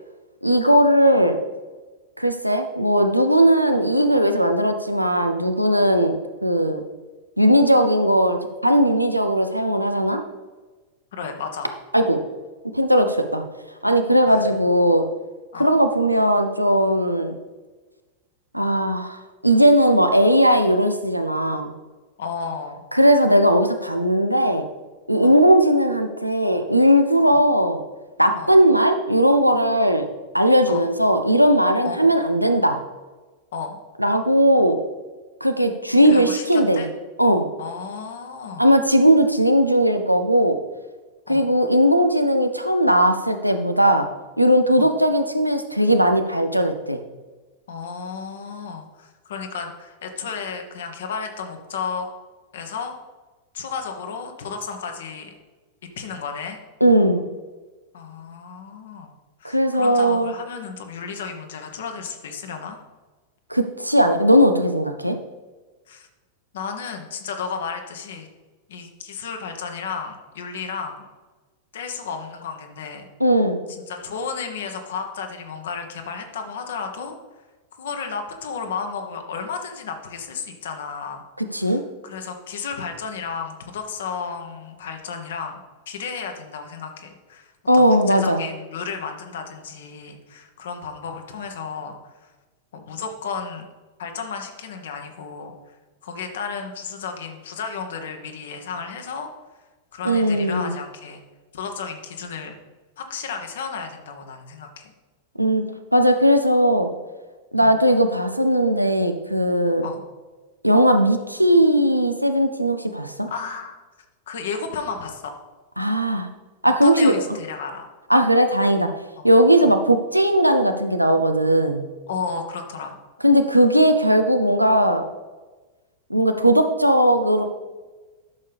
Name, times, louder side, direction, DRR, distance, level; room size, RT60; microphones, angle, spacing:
voice 1, 0.4-1.4 2.2-6.8 7.4-10.2 11.9-12.2 12.7-13.4 13.8-15.0 15.5-17.3 18.5-19.2 19.4-21.7 22.9-24.6 25.1-27.8 28.2-30.1 30.3-32.8 34.0-34.8 35.4-36.8 37.2-37.5 38.6-40.6 41.3-44.1 44.4-47.0 56.8-57.3 59.4-60.3 63.5-65.2 73.2-73.6 81.4-81.8 87.7-88.4 100.0-100.7 105.4-106.9 107.5-109.8 110.6-113.3 115.8-116.3 116.6-117.1 118.1-118.9 119.2-121.8 123.2-125.1 126.1-127.5, equal, 90° right, 7 dB, 0.7 m, -18 dB
voice 2, 11.1-11.7 14.3-14.6 15.5-15.7 22.2-22.8 25.2-25.4 27.3-27.4 28.4-28.5 30.7-30.9 31.8-32.1 33.5-33.8 36.0-36.9 37.6-38.7 41.3-41.5 44.8-44.9 47.7-52.1 52.5-52.9 53.5-55.3 56.0-56.6 57.9-59.1 59.4-62.8 65.9-66.1 66.5-68.3 68.7-71.0 71.7-73.1 73.7-77.2 77.8-81.2 81.6-85.6 85.9-92.0 92.7-93.7 94.0-95.5 96.0-99.3 99.9-101.2 101.5-102.6 103.0-104.9 107.6-107.8 109.8-110.0 113.3-113.8 114.3-115.3 116.8-117.9 119.2-119.3 119.6-119.7 122.1-123.0, left 5 dB, 60° left, 5 dB, 1.2 m, -33 dB
11.0 x 6.7 x 3.4 m, 1.3 s
figure-of-eight pair, 90°, 0 cm